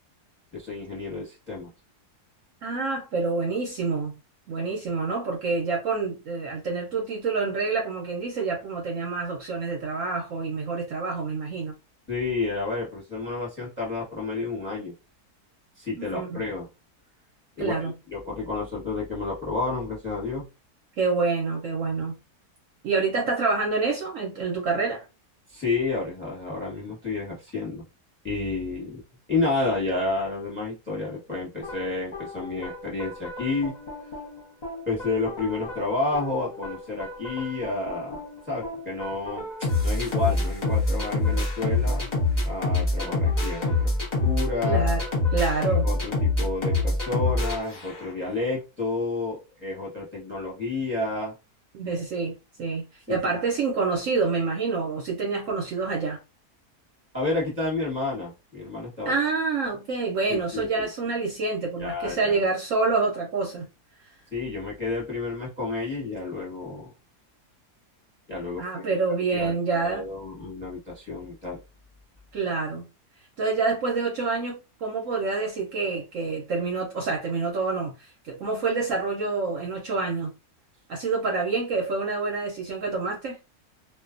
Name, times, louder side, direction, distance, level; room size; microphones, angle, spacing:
voice 1, 0.5-1.7 12.1-14.9 15.8-16.7 17.6-20.4 25.5-27.8 28.2-29.0 29.3-33.7 34.8-39.5 39.8-42.1 42.4-43.9 44.2-45.0 45.6-51.3 53.1-53.4 57.1-59.2 60.3-60.9 61.8-62.4 64.3-66.9 68.3-68.9 69.3-69.5 69.8-71.6, left 3 dB, 10° left, 0.9 m, -30 dB
voice 2, 2.6-4.1 4.5-11.7 16.0-16.4 17.6-17.9 21.0-22.2 22.8-25.0 44.7-45.0 45.3-45.9 51.7-56.2 59.1-63.6 68.6-70.0 72.3-72.9 73.4-77.9 78.3-80.3 80.9-83.4, right 4 dB, 65° right, 0.9 m, -27 dB
sound 1, 31.6-48.3, left 2 dB, 35° left, 0.8 m, -27 dB
2.5 x 2.2 x 2.5 m
omnidirectional pair, 1.6 m